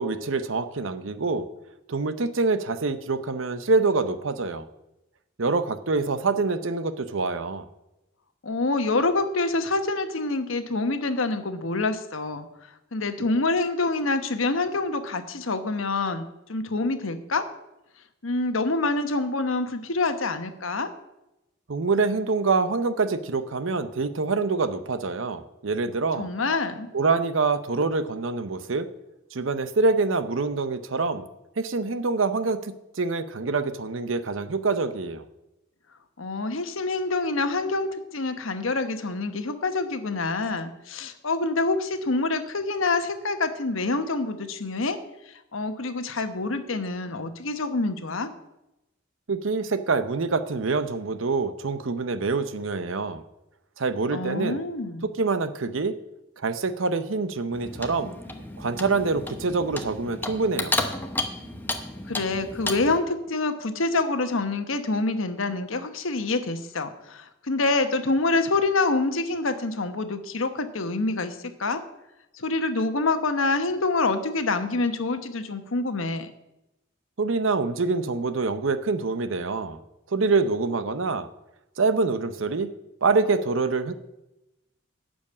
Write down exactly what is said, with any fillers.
위치를 정확히 남기고 동물 특징을 자세히 기록하면 신뢰도가 높아져요. 여러 각도에서 사진을 찍는 것도 좋아요. 어, 여러 각도에서 사진을 찍는 게 도움이 된다는 건 몰랐어. 근데 동물 행동이나 주변 환경도 같이 적으면 좀 도움이 될까? 음, 너무 많은 정보는 불필요하지 않을까? 동물의 행동과 환경까지 기록하면 데이터 활용도가 높아져요. 예를 들어, 정말? 고라니가 도로를 건너는 모습, 주변의 쓰레기나 물웅덩이처럼 핵심 행동과 환경 특징을 간결하게 적는 게 가장 효과적이에요. 어, 핵심 행동이나 환경 특징을 간결하게 적는 게 효과적이구나. 어, 근데 혹시 동물의 크기나 색깔 같은 외형 정보도 중요해? 어, 그리고 잘 모를 때는 어떻게 적으면 좋아? 크기, 색깔, 무늬 같은 외연 정보도 종 구분에 매우 중요해요. 잘 모를 때는 어. 토끼만한 크기, 갈색 털의 흰 줄무늬처럼 관찰한 대로 구체적으로 적으면 충분해요. 그래, 그 외형 특징을 구체적으로 적는 게 도움이 된다는 게 확실히 이해됐어. 근데 또 동물의 소리나 움직임 같은 정보도 기록할 때 의미가 있을까? 소리를 녹음하거나 행동을 어떻게 남기면 좋을지도 좀 궁금해. 소리나 움직임 정보도 연구에 큰 도움이 돼요. 소리를 녹음하거나 짧은 울음소리, 빠르게 도로를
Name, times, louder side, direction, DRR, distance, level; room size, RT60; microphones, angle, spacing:
voice 1, 0.0-1.5 1.9-4.7 5.4-7.7 21.7-26.3 26.9-28.9 29.3-31.3 31.6-35.2 49.3-53.2 53.8-54.6 55.0-56.0 56.4-58.2 58.6-60.8 77.2-79.8 80.1-81.3 81.8-82.7 83.0-83.9, right 4 dB, 75° right, 12 dB, 0.8 m, -25 dB
voice 2, 8.4-12.5 12.9-17.5 18.2-20.9 26.2-26.9 36.2-45.0 45.3-48.3 54.1-55.1 62.1-71.8 72.3-76.3, left 3 dB, 80° left, 8 dB, 1.1 m, -26 dB
Clock, 57.5-63.0, left 2 dB, 10° left, 0.9 m, -32 dB
12.0 x 5.2 x 8.4 m, 0.93 s
head